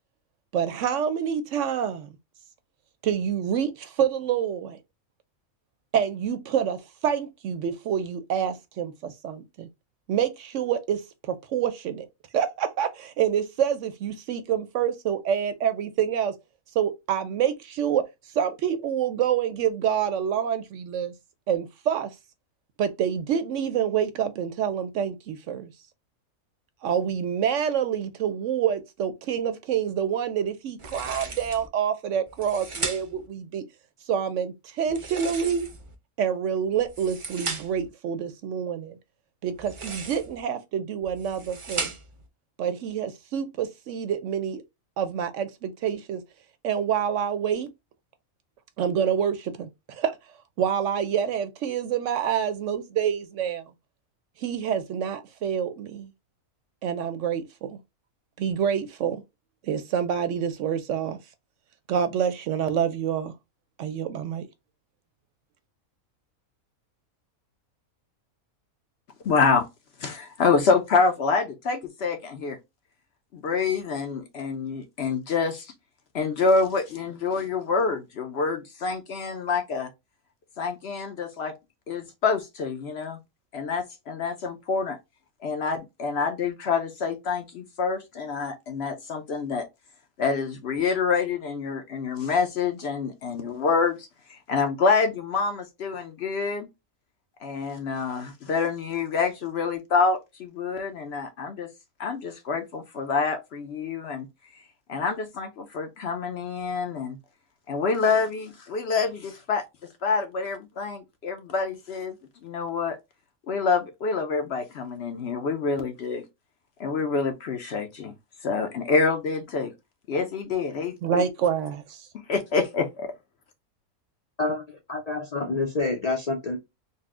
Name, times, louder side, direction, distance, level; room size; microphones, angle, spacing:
voice 1, 0.5-2.1 3.0-4.8 5.9-9.7 10.1-11.0 11.3-12.1 12.3-16.3 16.7-18.1 18.3-21.1 21.5-22.1 22.8-25.7 26.8-33.6 34.1-35.7 36.2-39.0 39.4-41.9 42.6-44.6 45.0-46.2 46.6-47.7 48.8-50.2 50.6-53.7 54.4-56.1 56.8-57.8 58.4-59.2 59.6-61.2 61.9-63.3 63.8-64.5 121.0-122.1, right 8 dB, 70° right, 0.8 m, -27 dB
sound 1, 30.8-31.7 32.3-33.3 34.9-35.9 36.7-37.9 39.5-40.4 41.0-42.2, right 4 dB, 45° right, 0.4 m, -36 dB
voice 2, 69.2-69.7 70.0-72.6 73.3-75.7 76.1-79.9 80.6-81.5 81.9-83.2 83.5-85.0 85.4-89.7 90.2-96.7 97.4-101.7 102.0-104.3 104.9-107.2 107.7-112.1 112.4-113.0 113.5-116.3 116.8-118.1 118.4-119.7 120.1-121.2 122.1-123.1, left 4 dB, 60° left, 0.7 m, -27 dB
voice 3, 124.9-126.6, left 3 dB, 90° left, 0.3 m, -27 dB
4.1 x 2.1 x 3.5 m
omnidirectional pair, 1.5 m